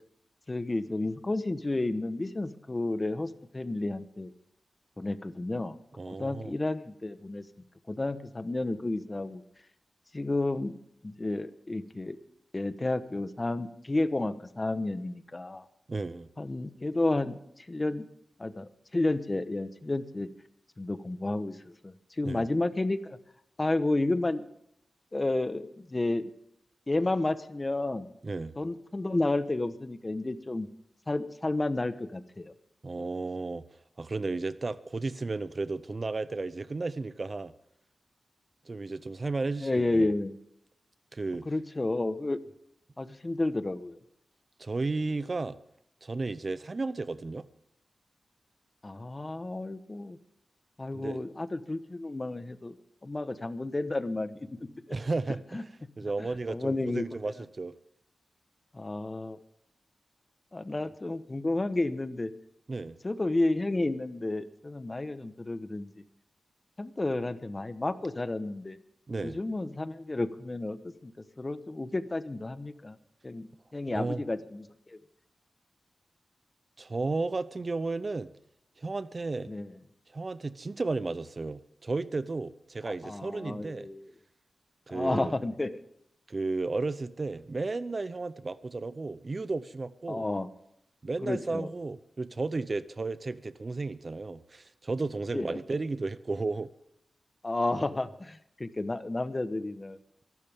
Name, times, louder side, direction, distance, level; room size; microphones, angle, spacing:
voice 1, 0.5-4.3 5.0-5.7 6.1-7.4 7.9-9.4 10.1-10.7 11.0-12.2 12.5-15.6 16.4-18.1 18.4-20.3 20.8-23.2 23.6-24.4 25.1-26.3 26.9-28.1 28.6-30.7 31.1-32.5 39.6-40.4 41.5-42.4 43.0-44.0 48.8-50.2 50.8-52.7 53.0-55.0 55.5-55.9 56.2-57.2 58.7-59.4 60.5-62.3 63.0-66.0 66.8-68.8 69.2-71.1 71.4-73.0 73.2-75.0 79.5-79.7 82.8-84.1 84.9-85.8 90.1-90.5 91.2-91.7 95.3-95.6 97.4-100.0, left 2 dB, 30° left, 1.1 m, -31 dB
voice 2, 6.0-6.5 15.9-16.3 22.2-22.4 28.2-28.5 32.8-33.6 34.0-37.5 38.7-40.1 41.1-41.4 44.6-45.6 46.0-47.5 50.9-51.2 54.9-55.7 56.0-57.7 62.7-63.0 69.1-69.4 73.9-74.2 76.8-78.3 78.8-79.5 80.1-83.9 84.9-85.3 86.3-90.3 91.0-96.7, right 3 dB, 40° right, 0.6 m, -33 dB
24.0 x 12.0 x 3.6 m
cardioid pair, 75°, 0 cm